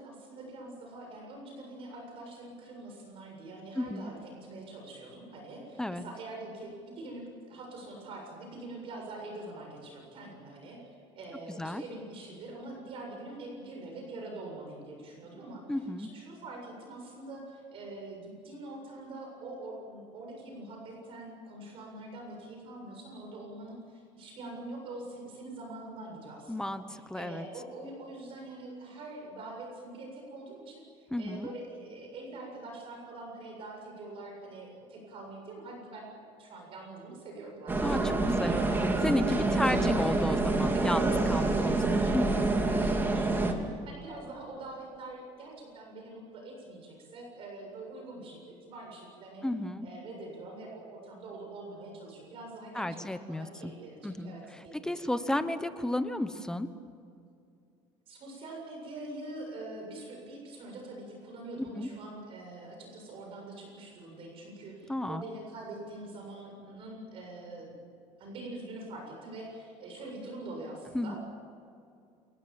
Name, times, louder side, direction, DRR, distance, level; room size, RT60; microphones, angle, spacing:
voice 1, 0.0-10.8 11.1-39.1 39.4-40.4 40.7-49.4 49.8-55.5 58.1-67.8 68.2-71.2, right 2 dB, 50° right, 1 dB, 7.3 m, -44 dB
voice 2, 3.7-4.1 5.8-6.0 11.6-11.8 15.7-16.1 26.5-27.4 31.1-31.5 37.8-42.5 49.4-49.9 52.7-53.7 54.0-56.7 61.8-61.9 64.9-65.2 70.9-71.2, left 1 dB, 5° left, 10 dB, 1.1 m, -33 dB
sound 1, 37.7-43.5, right 2 dB, 15° right, 2.6 m, -27 dB
28.0 x 20.0 x 7.4 m, 2.4 s
cardioid pair, 150°, 12 cm